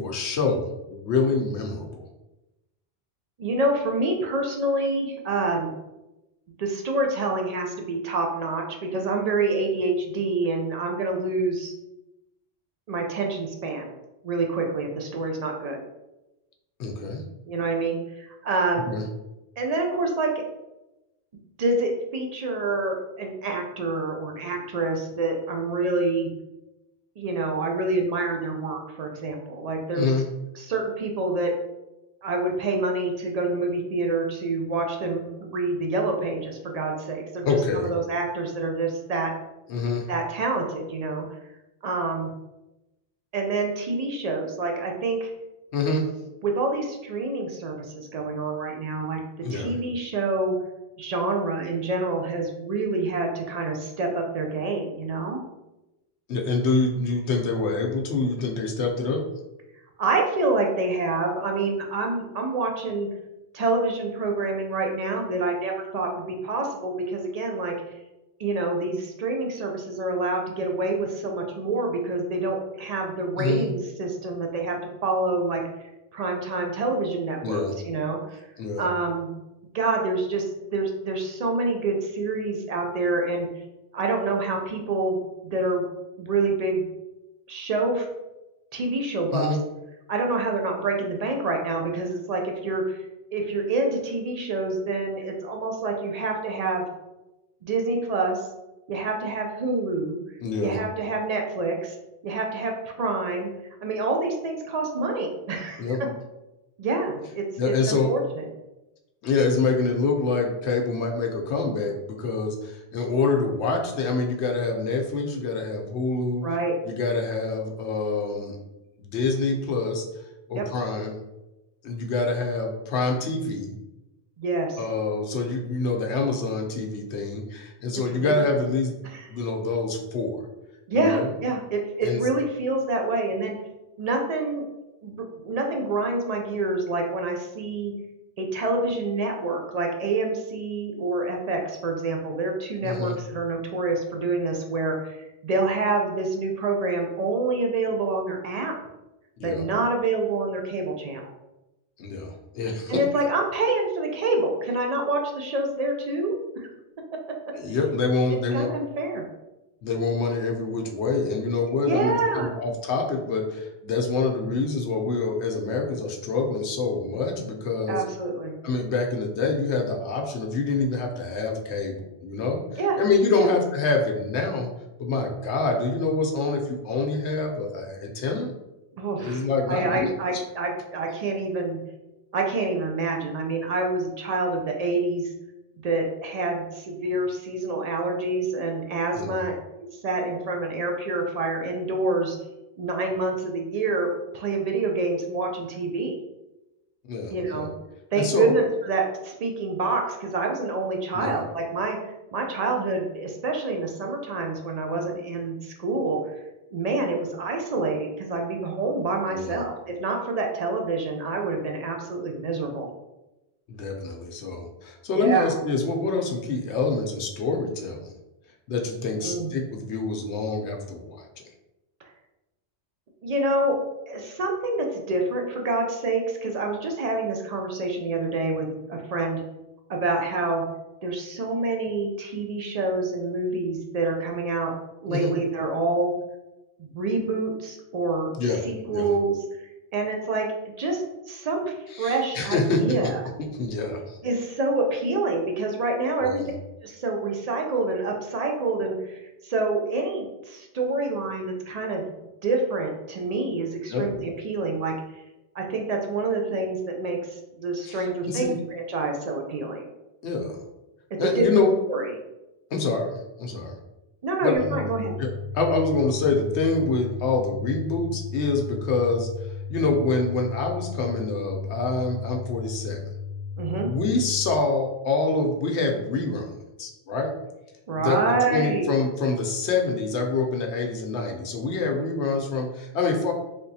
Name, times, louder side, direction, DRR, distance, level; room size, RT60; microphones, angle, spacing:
voice 1, 0.0-2.1 16.8-17.2 18.9-19.0 29.9-30.3 37.4-37.9 39.7-40.1 45.7-46.1 49.4-49.7 56.3-59.2 73.4-73.7 77.4-77.7 78.6-78.8 89.3-89.6 100.4-100.8 105.8-106.0 107.6-108.1 109.2-116.4 116.8-118.6 119.0-120.0 120.5-121.1 121.8-123.7 124.8-128.9 129.3-130.4 130.9-131.3 132.0-132.2 142.8-143.2 149.4-149.6 152.0-153.0 157.5-158.7 159.8-168.0 168.6-174.7 175.0-178.5 179.2-180.1 189.1-189.4 197.1-197.7 198.2-198.5 201.1-201.4 209.3-209.6 213.7-218.1 218.7-221.4 235.1-235.3 238.4-239.1 241.9-243.0 243.4-244.2 246.2-246.5 253.9-254.0 257.8-258.6 260.2-260.6 261.2-261.7 262.7-263.7 264.4-264.8 265.2-265.3 265.5-269.3 269.7-273.1 273.8-276.5 276.8-277.3 278.0-283.3, left 3 dB, 75° left, 2 dB, 0.9 m, -26 dB
voice 2, 3.4-5.7 6.6-11.7 12.9-13.9 14.2-15.8 17.5-18.9 19.6-20.3 21.6-26.3 27.2-30.1 30.6-31.5 32.2-37.5 37.7-39.3 40.1-41.2 41.8-42.3 43.3-45.3 46.4-49.2 49.5-50.6 51.0-55.4 60.0-63.1 63.5-67.7 68.4-75.6 76.1-77.6 77.9-78.4 78.8-79.3 79.7-83.5 83.9-85.2 85.4-85.8 86.2-86.8 87.5-88.1 88.7-89.5 90.1-93.0 93.3-96.8 97.6-98.5 98.9-100.2 100.6-102.0 102.2-103.5 103.8-106.1 106.8-108.4 116.4-116.7 120.5-120.7 124.4-124.8 127.9-128.5 129.0-129.3 130.9-133.5 134.0-134.6 135.0-137.9 138.4-145.2 145.4-148.8 149.4-151.3 152.9-156.7 158.5-159.2 161.7-162.5 167.9-168.6 172.8-173.0 173.4-173.5 179.0-181.8 182.3-185.3 185.8-189.5 190.0-192.4 192.8-196.2 197.3-197.7 198.1-206.2 206.7-212.9 215.1-215.5 219.2-219.5 223.2-223.8 224.1-229.4 229.9-230.6 231.0-234.7 235.0-236.1 236.8-238.3 238.6-239.4 239.9-240.5 240.8-243.2 244.2-246.4 246.8-252.0 252.4-255.2 255.5-259.9 261.2-261.5 261.9-262.0 264.2-265.1 273.6-273.9 277.9-278.9 282.0-282.1, right 3 dB, 60° right, 2 dB, 0.4 m, -27 dB
sound 1, 264.6-274.6, left 6 dB, 50° left, 0.4 m, -35 dB
3.4 x 2.9 x 2.7 m, 0.97 s
omnidirectional pair, 1.2 m